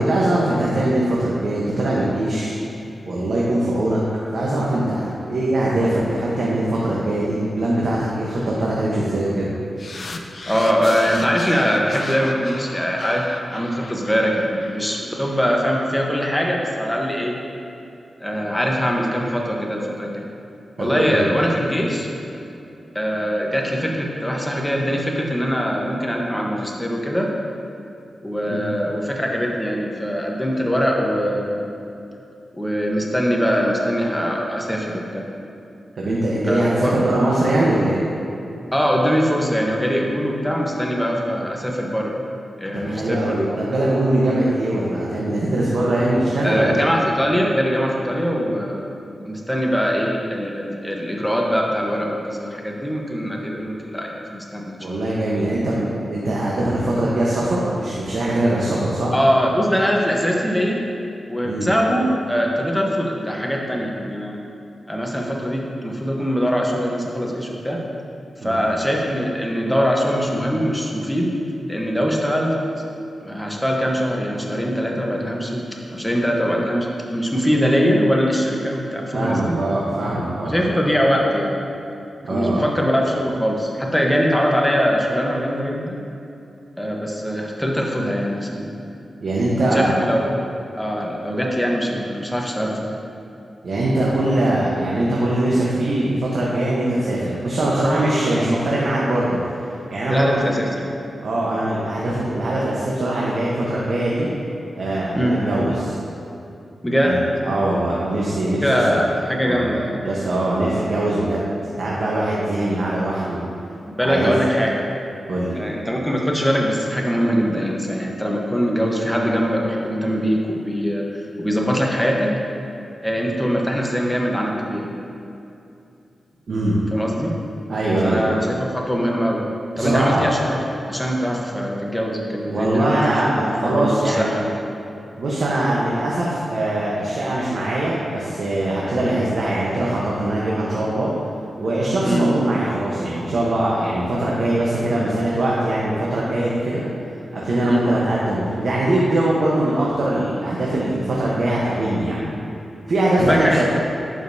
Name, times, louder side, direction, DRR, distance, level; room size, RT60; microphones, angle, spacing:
voice 1, 0.0-2.6 3.1-4.0 4.3-9.5 20.8-21.3 28.5-28.6 36.0-38.0 42.8-46.9 54.8-59.1 61.4-61.7 68.4-68.6 79.1-80.6 82.2-82.6 89.2-90.0 93.6-99.5 99.9-100.4 101.2-104.3 104.8-106.0 107.0-109.0 109.4-109.7 110.0-111.5 111.8-113.4 114.0-114.4 115.3-115.6 126.5-126.8 127.7-128.3 129.7-130.4 132.4-134.4 135.2-141.1 141.6-146.8 147.3-152.3 152.9-153.6, right 1 dB, 70° right, -6 dB, 1.0 m, -21 dB
sound 1, 9.8-16.3, left 3 dB, 50° left, 0.5 m, -36 dB
voice 2, 10.4-17.4 18.2-20.3 20.8-22.1 22.9-27.3 28.2-31.7 32.5-35.3 36.5-36.9 38.7-42.2 42.6-43.4 46.4-49.0 49.2-55.0 59.1-60.8 61.3-64.4 64.9-67.8 68.4-71.3 71.7-72.6 73.2-75.6 75.9-79.6 80.4-81.5 82.3-86.0 86.8-88.8 89.7-90.3 90.7-92.9 98.3-98.5 100.1-100.9 105.1-105.4 106.8-107.2 108.6-110.0 113.8-115.0 115.5-122.3 123.0-124.9 126.9-127.3 128.0-129.5 129.8-130.6 130.9-134.4 139.0-139.3 142.0-142.3 147.6-147.9 153.2-153.6, equal, 5° left, -1 dB, 1.0 m, -22 dB
10.5 x 5.2 x 2.7 m, 2.7 s
cardioid pair, 70°, 0 cm